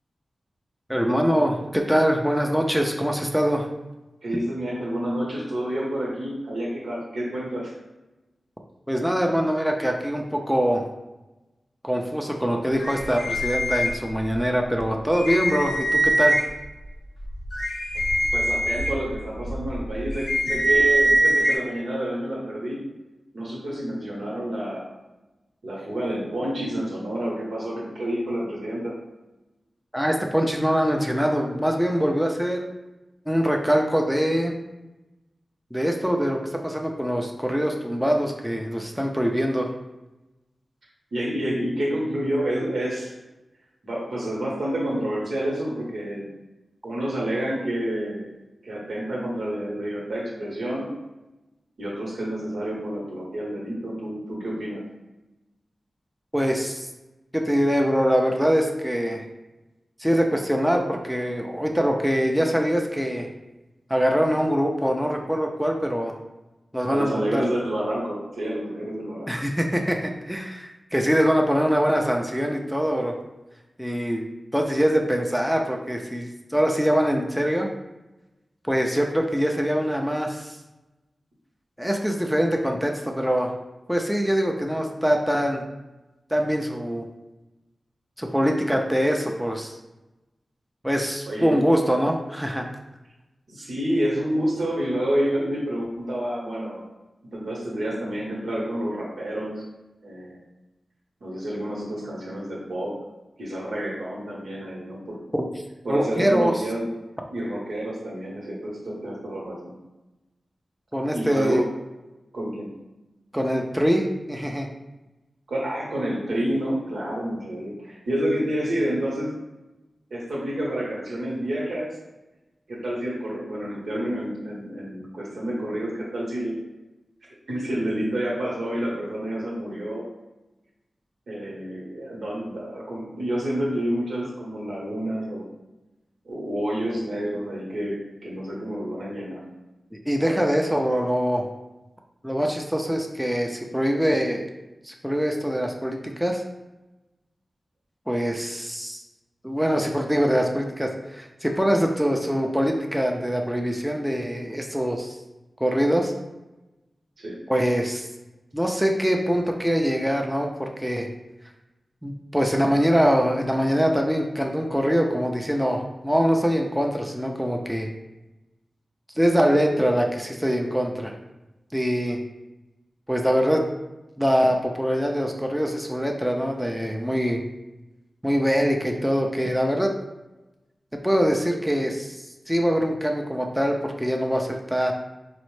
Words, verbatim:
Hermano, ¿qué tal? Buenas noches, ¿cómo has estado? ¿Qué dices, mi Ángel? Buenas noches, ¿todo bien por aquí? Allá, ¿qué, ca- qué cuentas? Pues nada, hermano, mira que aquí un poco confuso con lo que dijo esta presidenta en su mañanera, pero todo bien, bro. ¿Y tú qué tal? Pues atento a lo que está pasando en el país. Sé, sé que, fíjate que la mañana de hoy me la perdí. No supe si mencionaron la, la fuga del Ponchis en Sonora o qué pasó, qué, qué dijo la presidenta. Ah, este Ponchis no lo ha mencionado. Más bien volvió a hacer un recalco de, de esto, de lo que está pasando con los corridos tumbados que los están prohibiendo. ¿Y, y, y qué concluyó? Es, es, ba- pues es bastante controversial eso porque unos alegan que, que atenta contra la, la libertad de expresión y otros que es necesario por la apología al delito. ¿Tú, tú qué opinas? Pues, ¿qué te diré, bro? La verdad es que sí es de cuestionar, porque ahorita lo que ya salió es que agarraron a un grupo, no recuerdo cuál, pero nos A van a los alegres multar. del Barranco, sí, a los alegres del Barranco. Que sí les van a poner una buena sanción y todo, bro. Y entonces ya es de pensar, porque si ahora sí ya van en serio, pues yo creo que ya sería una más. Es que es diferente contexto, pero pues sí, yo digo que no está tan, tan bien su, su política ante eso, pues, pues un Oye, gusto, ¿no? sí, es un gusto. Y luego ahí mi pregunta va, bueno, entonces tendrías también que entrar con los raperos. eh, no sé si algunas otras canciones de pop, quizás reggaetón también ahí, ¿no? Por, por hacer apología Rockeros, y rockeros también, es cierto, esto tienes toda la razón. con Y este, luego, ¿con quién? con el Tree. Con, ah, con el trino, claro, en serio. Y es lo que te iba a decir, entonces, esto aplica para canciones viejas. ¿Qué tal si el corrido, bueno, en, término, en, en, en cuestión de corridos, qué tal si el, si el delito ya pasó y la persona ya se murió? Eh, don- con- yo siento que hay muchas como lagunas o, o hoyos negros ahí que, que no sé cómo los van a llenar. Y deja de eso, bro, Lo, lo más chistoso es que si prohíbe, si prohíbe esto de las políticas, pues, bueno, si por digo de las políticas, si pones tu, su política de la prohibición de estos corridos, Sí. pues no sé qué punto quiere llegar, ¿no? Porque pues en la mañana, en la mañana también cantó un corrido como diciendo, no, no estoy en contra, sino como que es la letra la que sí estoy en contra. Y pues la verdad, la popularidad de los corridos es su letra, ¿no? De muy, muy bélica y todo, que la verdad te puedo decir que s- sí va a haber un cambio como tal, porque ya no va a ser tan,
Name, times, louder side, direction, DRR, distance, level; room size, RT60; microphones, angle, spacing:
voice 1, 0.9-3.7 8.9-10.8 11.8-16.4 29.9-32.6 33.3-34.6 35.7-39.7 56.3-56.9 57.3-59.2 60.0-63.3 63.9-66.2 66.7-67.5 69.3-73.1 73.8-74.3 74.5-77.7 78.6-80.6 81.8-83.5 83.9-85.6 86.3-87.1 88.2-89.8 90.8-92.7 105.3-105.5 105.9-106.6 110.9-111.7 113.3-114.7 139.9-141.5 142.2-144.4 144.8-146.4 148.1-149.0 149.4-155.2 155.6-156.1 157.5-158.1 158.5-161.1 162.0-167.9 169.2-171.1 171.7-172.2 173.1-173.6 174.2-177.4 178.2-179.9 181.0-182.2 182.5-184.9, equal, 5° right, 2 dB, 0.4 m, -23 dB
voice 2, 4.2-7.7 18.3-22.9 23.3-24.9 25.6-29.0 41.1-43.1 43.8-46.3 46.8-48.3 48.6-50.9 51.8-54.9 66.9-69.3 91.3-91.6 93.5-96.8 97.3-99.6 100.0-100.4 101.2-103.0 103.4-105.2 105.8-106.9 107.3-109.7 111.1-111.7 112.3-112.7 115.5-119.4 120.1-122.0 122.7-126.6 127.5-130.1 131.3-135.5 136.2-139.5 157.2-157.4, right 1 dB, 80° right, -3 dB, 0.9 m, -29 dB
sound 1, 12.8-14.4 14.8-14.9 15.1-16.7 17.2-21.6, right 1 dB, 90° left, 0.7 m, -23 dB
4.1 x 2.0 x 3.1 m, 1.0 s
cardioid pair, 45°, 0 cm